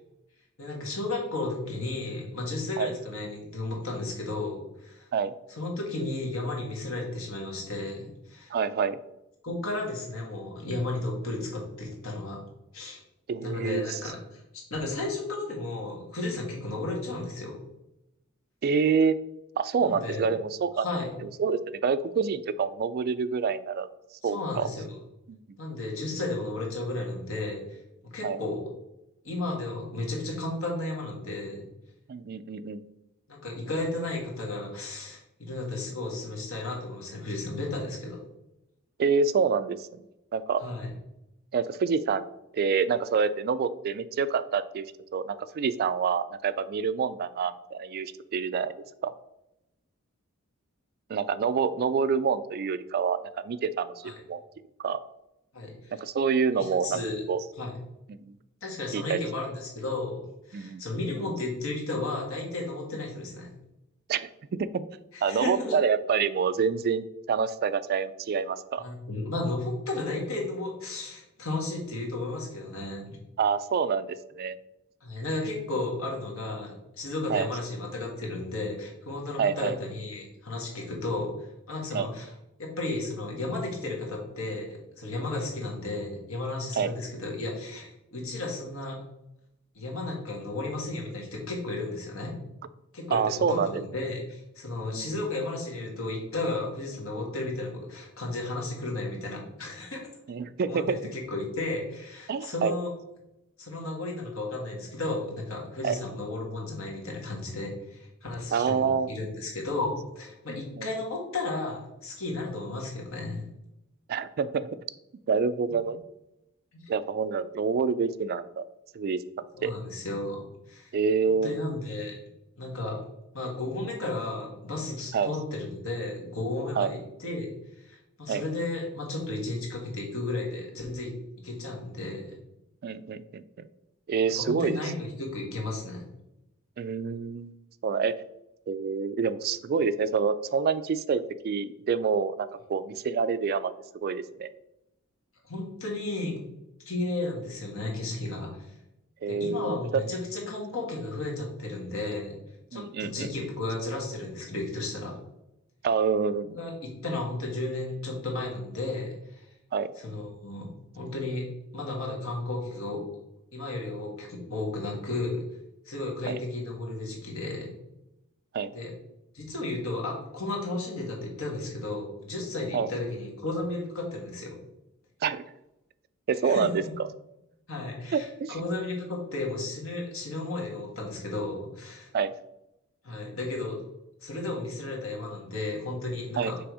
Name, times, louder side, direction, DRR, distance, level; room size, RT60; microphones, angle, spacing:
voice 1, 0.6-5.1 5.6-8.5 9.4-12.4 12.7-13.0 13.4-17.7 19.8-20.3 20.8-21.1 24.2-25.0 25.6-27.8 28.0-28.6 29.2-31.7 33.3-38.2 40.6-40.9 54.0-54.1 55.5-55.9 56.5-57.2 57.6-57.7 58.6-63.5 65.1-65.7 68.8-73.2 75.0-81.3 81.7-82.3 82.6-89.0 89.7-92.3 92.9-100.0 100.7-102.9 103.6-113.5 116.7-116.8 119.5-120.9 121.3-122.2 122.6-123.0 123.3-127.5 127.8-131.1 131.4-132.4 134.2-136.1 145.5-146.4 146.9-148.7 149.3-152.4 152.7-155.2 156.4-156.7 157.0-159.5 160.0-160.7 160.9-161.5 161.7-163.0 163.5-165.4 165.9-167.7 168.7-168.9 169.3-174.6 176.4-176.7 177.7-182.1 183.0-183.9 184.2-186.6, left 2 dB, 70° left, -1 dB, 1.9 m, -33 dB
voice 2, 8.5-9.0 13.3-14.0 18.6-19.2 19.6-20.9 21.2-23.9 24.2-24.7 25.3-25.4 28.2-28.4 32.1-32.8 39.0-39.9 40.3-40.6 41.5-42.3 42.5-44.9 45.1-48.7 49.0-49.1 51.1-53.2 53.4-54.4 54.8-55.0 56.0-57.0 57.3-57.4 58.1-58.3 58.9-59.2 60.5-60.8 64.1-64.9 65.2-68.8 73.4-74.6 77.3-77.5 79.4-79.8 81.9-82.1 86.8-86.9 93.1-93.8 95.0-95.1 100.3-101.0 102.3-102.7 105.8-106.0 108.5-109.1 110.5-110.9 114.1-114.7 115.3-116.0 116.9-118.6 118.9-119.7 120.9-121.5 125.1-125.3 126.8-126.9 128.3-128.4 132.8-133.7 134.1-134.8 136.8-137.6 137.8-138.1 138.7-143.7 144.0-144.5 149.2-149.8 152.7-153.3 155.8-156.6 159.7-159.9 166.3-166.4 168.5-168.7 172.7-172.9 175.2-175.4 176.3-176.8 178.1-178.5 182.1-182.3 186.4-186.5, right 6 dB, 45° right, 14 dB, 0.3 m, -27 dB
6.1 x 3.5 x 4.8 m, 0.88 s
head